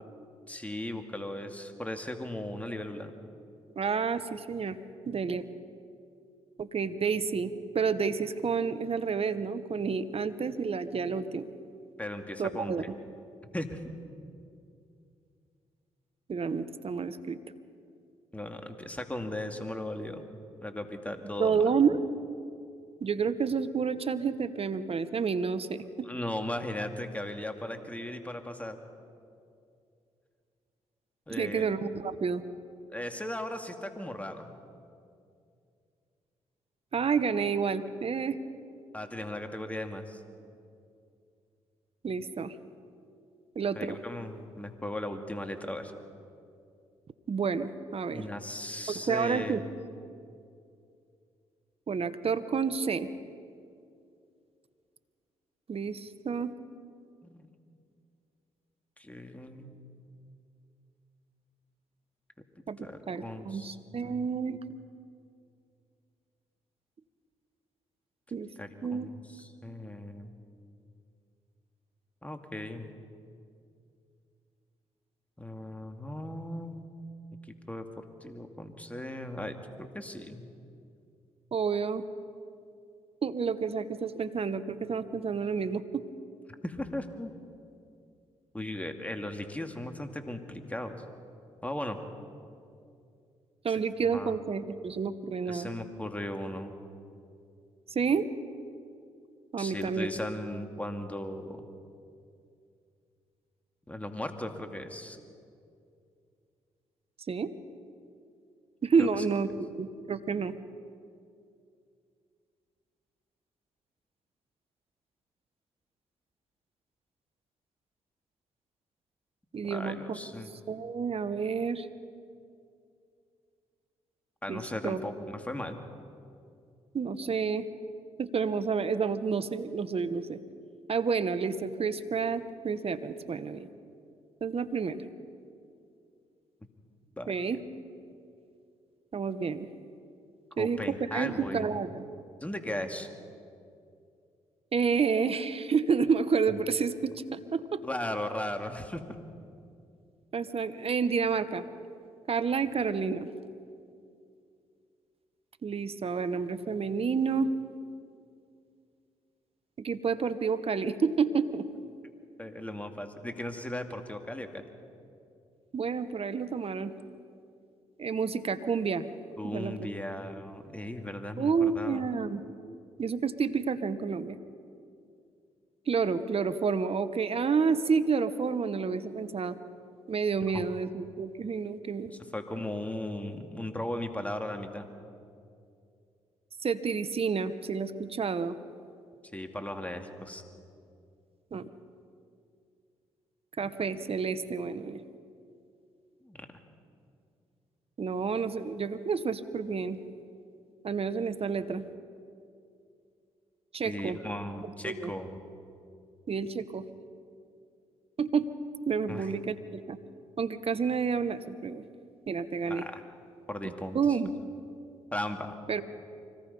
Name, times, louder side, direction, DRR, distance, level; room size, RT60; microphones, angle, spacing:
voice 1, 0.5-3.1 12.0-12.8 13.5-13.8 18.3-20.2 20.6-21.7 26.0-28.8 31.3-31.7 32.9-34.6 38.9-40.2 43.8-45.9 48.1-49.7 57.2-57.5 59.0-59.8 62.8-64.2 68.6-70.4 72.2-72.9 75.4-76.9 77.7-77.9 78.2-80.4 86.6-87.3 88.5-91.0 91.6-92.0 93.7-93.8 94.1-94.4 95.5-96.7 99.6-101.7 103.9-105.2 109.0-109.3 119.6-120.6 124.4-125.8 137.2-137.3 140.6-141.7 142.4-143.1 147.8-149.0 162.4-164.6 169.4-172.1 180.5-180.7 182.1-184.9 189.3-190.4 196.2-196.5 203.8-205.4 209.1-209.3 212.7-213.0 213.5-214.2 215.1-215.5, left 1 dB, 10° left, 6 dB, 2.4 m, -37 dB
voice 2, 3.8-4.8 5.1-5.4 6.6-11.5 12.4-12.8 16.3-17.4 21.4-22.1 23.0-26.1 31.3-32.4 36.9-38.4 42.0-42.5 43.5-44.0 47.3-48.2 49.1-49.6 51.9-53.1 55.7-56.5 62.7-62.8 63.1-64.6 68.3-68.5 68.8-69.1 81.5-82.0 83.2-86.0 93.6-95.7 97.9-98.3 99.5-100.1 107.3-107.5 108.8-110.5 119.5-120.2 120.7-121.9 124.5-125.0 126.9-127.7 128.2-130.4 130.9-133.7 134.4-135.0 137.3-137.6 139.1-139.7 140.6-142.0 144.7-147.8 150.3-151.6 152.3-153.3 155.6-157.5 159.8-161.7 165.7-166.9 168.0-169.1 169.4-169.8 171.4-172.5 173.0-174.4 175.9-179.6 180.1-182.1 186.6-188.6 191.5-191.7 193.6-195.0 198.0-200.0 200.8-201.8 203.7-204.2 204.6-205.1 206.3-206.8 208.2-208.5 208.9-210.0 210.4-211.8 212.3-212.9 213.9-214.3 215.7-215.9, right 5 dB, 45° right, 12 dB, 1.2 m, -29 dB
25.0 x 19.0 x 5.6 m, 2.4 s
hypercardioid pair, 50°, 13 cm